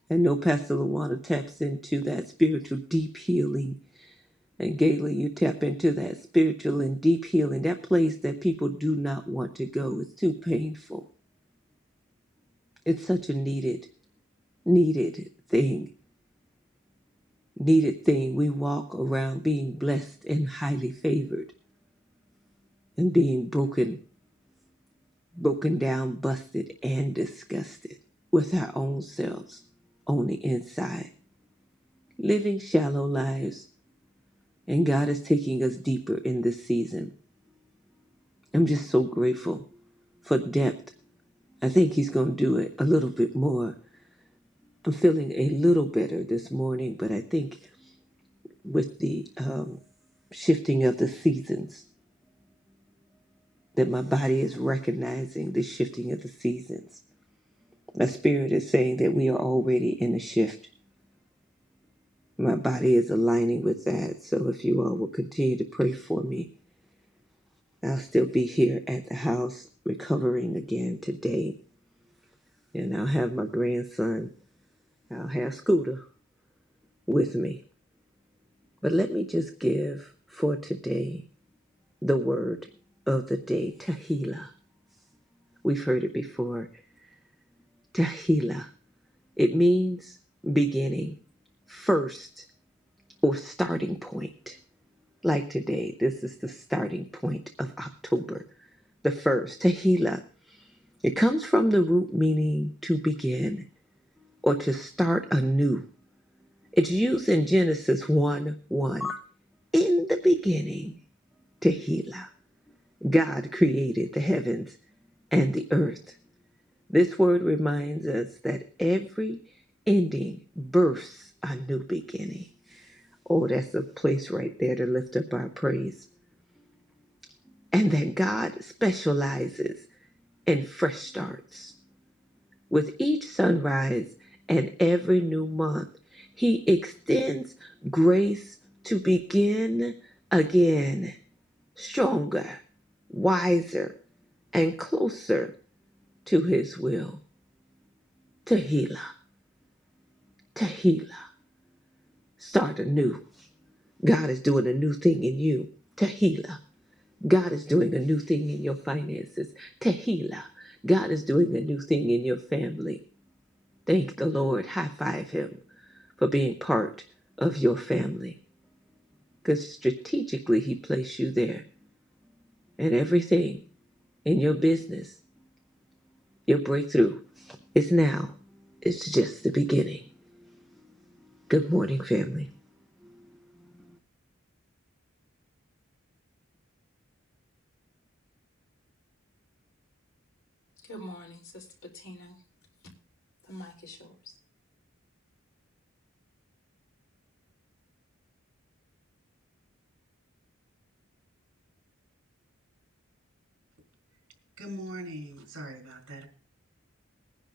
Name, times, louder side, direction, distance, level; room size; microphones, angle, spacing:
voice 1, 0.1-4.2 4.6-11.0 12.9-13.8 14.7-15.2 15.5-15.9 17.6-21.4 23.0-24.0 25.4-27.8 28.3-29.6 30.1-31.1 32.2-33.6 34.7-37.1 38.5-39.6 40.2-40.7 41.6-43.7 44.8-47.5 47.8-47.9 48.6-49.8 50.3-51.8 53.8-56.8 57.9-60.6 62.4-66.5 67.8-71.5 72.7-74.3 75.1-76.1 77.1-77.6 78.8-81.2 82.0-82.6 83.1-84.5 85.6-86.7 87.9-88.7 89.4-90.2 90.4-91.1 91.7-92.4 93.2-94.6 95.2-98.4 99.0-100.2 100.5-100.7 101.0-103.6 104.4-105.8 106.7-109.2 109.7-110.9 111.6-112.3 113.0-114.8 115.3-116.2 116.9-119.4 119.9-123.0 123.3-126.0 127.7-129.8 130.5-131.7 132.7-135.8 136.1-138.5 138.8-141.2 141.8-142.6 143.1-143.9 144.5-145.5 146.3-147.2 148.5-149.1 150.6-151.3 152.4-153.5 154.0-155.7 156.0-156.6 157.2-163.0 163.9-165.5 166.2-166.9 167.4-168.3 169.4-171.6 172.8-173.6 174.3-175.1 176.5-178.3 178.8-180.0 181.5-182.5, equal, ahead, 0.5 m, -26 dB
voice 2, 190.8-192.3 193.4-194.3, left 1 dB, 75° left, 3.5 m, -45 dB
voice 3, 204.6-206.3, right 1 dB, 80° right, 3.5 m, -40 dB
20.5 x 10.5 x 2.6 m
head